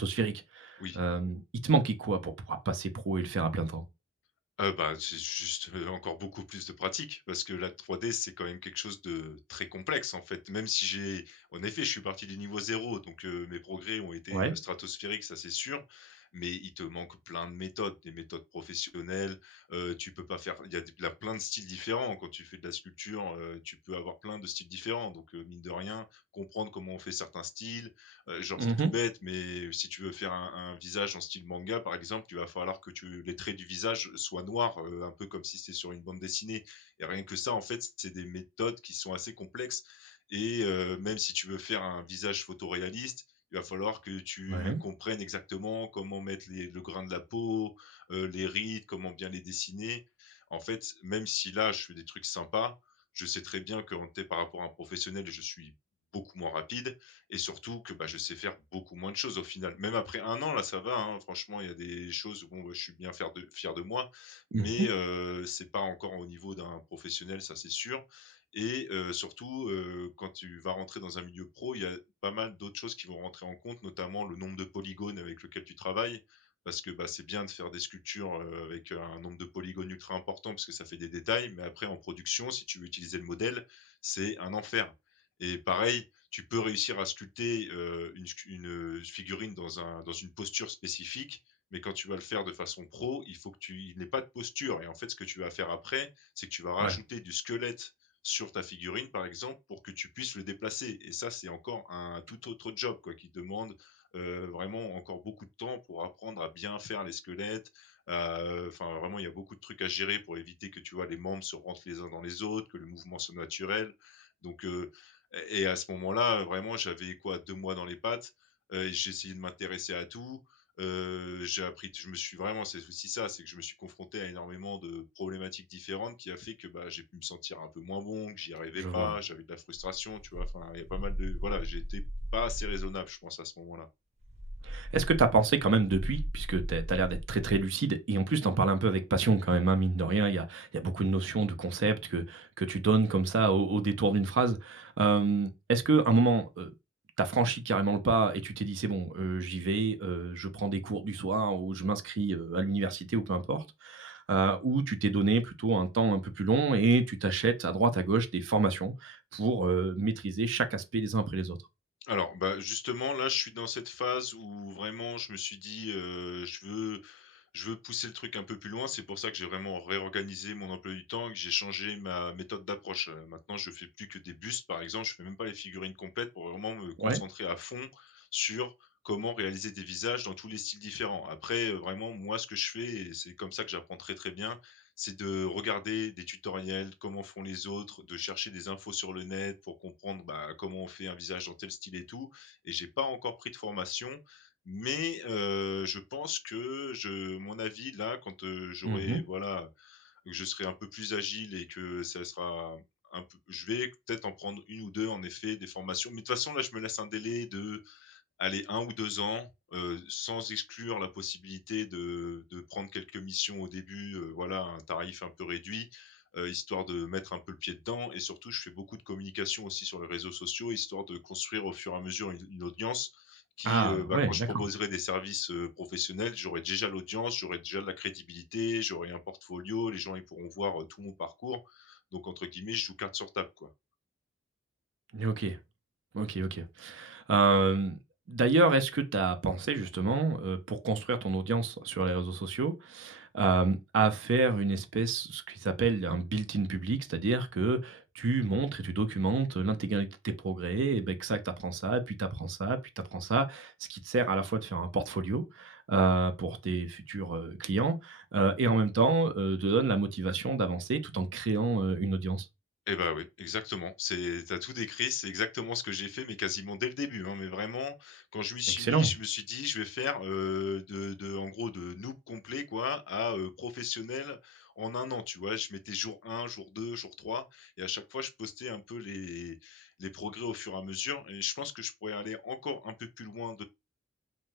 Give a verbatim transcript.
stratosphérique. Oui. Hem, il te manquait quoi pour pouvoir passer pro et le faire à plein temps? Heu, bah, c'est juste, heu, encore beaucoup plus de pratique parce que la trois D, c'est quand même quelque chose de très complexe, en fait. Même si j'ai en effet, je suis parti du niveau zéro donc heu, mes progrès ont été, heu, Ouais. stratosphériques, ça c'est sûr. Mais il te manque plein de méthodes, des méthodes professionnelles, heu, tu peux pas faire il y a d il y a plein de styles différents. Quand tu fais de la sculpture, heu, tu peux avoir plein de styles différents donc heu, mine de rien, comprendre comment on fait certains styles, heu, genre c'est Mmh tout mh. bête, mais si tu veux faire un un visage en style manga, par exemple, il va falloir que tu les traits du visage soient noirs, heu, un peu comme si c'était sur une bande dessinée et rien que ça, en fait, c'est des méthodes qui sont assez complexes et heu, même si tu veux faire un visage photoréaliste, il va falloir que tu Ouais. comprennes exactement comment mettre les le grain de la peau, heu, les rides, comment bien les dessiner. En fait, même si là, je fais des trucs sympas, je sais très bien que, tu sais, par rapport à un professionnel, je suis beaucoup moins rapide et surtout que, bah, je sais faire beaucoup moins de choses au final. Même après un an là, ça va, hein, franchement, il y a des choses où bon, bah, je suis bien faire de fier de moi, Mmh mais mh. heu, c'est pas encore au niveau d'un professionnel, ça c'est sûr et heu, surtout, heu, quand tu vas rentrer dans un milieu pro, il y a pas mal d'autres choses qui vont rentrer en compte, notamment le nombre de polygones avec lequel tu travailles. Parce que, bah, c'est bien de faire des sculptures, heu, avec un nombre de polygones ultra important parce que ça fait des détails, mais après en production, si tu veux utiliser le modèle, c'est un enfer et pareil, tu peux réussir à sculpter, heu, une scu une, heu, figurine dans un dans une posture spécifique, mais quand tu vas le faire de façon pro, il faut que tu il n'ait pas de posture et en fait, ce que tu vas faire après, c'est que tu vas Ouais. rajouter du squelette sur ta figurine, par exemple, pour que tu puisses le déplacer et ça, c'est encore un tout autre job, quoi, qui demande, heu, vraiment encore beaucoup de temps pour apprendre à bien faire les squelettes, heu, enfin, vraiment, il y a beaucoup de trucs à gérer pour éviter que, tu vois, les membres se rentrent les uns dans les autres, que le mouvement soit naturel donc heu et et à ce moment-là, vraiment, j'avais quoi? deux mois dans les pattes, heu, et j'ai essayé de m'intéresser à tout, heu, j'ai appris je me suis vraiment c'est aussi ça, c'est que je me suis confronté à énormément de problématiques différentes qui a fait que, bah, j'ai pu me sentir un peu moins bon, que j'y arrivais Je vois. pas, j'avais de la frustration, tu vois? Enfin, il y a pas mal de voilà, j'ai été pas assez raisonnable, je pense, à ce moment-là. Est-ce que tu as pensé quand même depuis, puisque tu as l'air d'être très, très lucide et en plus tu en parles un peu avec passion quand même, hein, mine de rien, il y a il y a beaucoup de notions, de concepts que que tu donnes comme ça au au détour d'une phrase. Hem, est-ce qu'à un moment, heu, tu as franchi carrément le pas et tu t'es dit: «C'est bon, heu, j'y vais, heu, je prends des cours du soir ou je m'inscris, heu, à l'université» ou peu importe? Heu, ou tu t'es donné plutôt un temps un peu plus long et tu t'achètes à droite à gauche des formations pour, heu, maîtriser chaque aspect les uns après les autres? Alors, bah, justement, là, je suis dans cette phase où vraiment je me suis dit, heu, je veux je veux pousser le truc un peu plus loin. C'est pour ça que j'ai vraiment réorganisé mon emploi du temps et que j'ai changé ma méthode d'approche. Heu, maintenant, je fais plus que des bustes, par exemple. Je fais même pas les figurines complètes pour vraiment me Ouais, concentrer à fond sur comment réaliser des visages dans tous les styles différents. Après, heu, vraiment, moi, ce que je fais et c'est comme ça que j'apprends très, très bien, c'est de regarder des tutoriels, comment font les autres, de chercher des infos sur le net pour comprendre, bah, comment on fait un visage dans tel style et tout et j'ai pas encore pris de formation mais heu, je pense que je mon avis là, quand, heu, mmh j'aurai mh, voilà, que je serai un peu plus agile et que ça sera un peu je vais peut-être en prendre une ou deux en effet, des formations. Mais de toute façon là, je me laisse un délai de allez, un ou deux ans, heu, sans exclure la possibilité de de prendre quelques missions au début, heu, voilà, un tarif un peu réduit, heu, histoire de mettre un peu le pied dedans et surtout je fais beaucoup de communication aussi sur les réseaux sociaux, histoire de construire au fur et à mesure une une audience qui, heu, ah bah, quand ouais, je d'accord. proposerai des services, heu, professionnels, j'aurai déjà l'audience, j'aurai déjà de la crédibilité, j'aurai un portfolio, les gens ils pourront voir, heu, tout mon parcours. Donc entre guillemets, «je joue carte sur table» quoi. OK. OK, OK. Hem, d'ailleurs, est-ce que tu as pensé justement, heu, pour construire ton audience sur les réseaux sociaux, hem, à faire une espèce ce qui s'appelle un built-in public? C'est-à-dire que tu montres et tu documentes l'intégralité de tes progrès et beh, que ça, que tu apprends ça, puis tu apprends ça, puis tu apprends ça. Ce qui te sert à la fois de faire un portfolio, heu, pour tes futurs, heu, clients, heu, et en même temps, heu, te donne la motivation d'avancer tout en créant, heu, une audience. Eh bah, oui, exactement. C'est tu as tout décrit, c'est exactement ce que j'ai fait, mais quasiment dès le début, hein. Mais vraiment, quand je m'y suis mis, Excellent. je me suis dit: «Je vais faire, heu, de de en gros, de noob complet, quoi, à, heu, professionnel en un an», tu vois? Je mettais jour un, jour deux, jour trois, et à chaque fois, je postais un peu les les progrès au fur et à mesure et je pense que je pourrais aller encore un peu plus loin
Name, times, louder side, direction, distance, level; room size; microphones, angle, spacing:
voice 1, 0.0-3.8 14.3-14.5 28.6-28.9 44.5-44.8 64.5-64.9 96.8-96.9 128.7-129.1 134.6-146.7 147.2-161.6 177.0-177.2 198.8-199.2 223.6-224.5 235.1-235.6 236.1-238.0 238.3-252.8 253.1-262.4 268.8-269.1, right 3 dB, 90° right, 0.5 m, -28 dB
voice 2, 4.6-26.0 26.3-43.1 43.5-52.7 53.1-55.7 56.1-76.2 76.7-84.9 85.4-86.0 86.3-91.4 91.7-97.9 98.2-118.3 118.7-120.4 120.8-132.0 132.3-133.9 162.1-178.7 179.0-233.7 262.9-283.6, left 6 dB, 85° left, 0.4 m, -36 dB
sound 1, 129.8-133.0 134.2-137.7, equal, 35° right, 0.4 m, -36 dB
2.6 x 2.2 x 3.1 m
head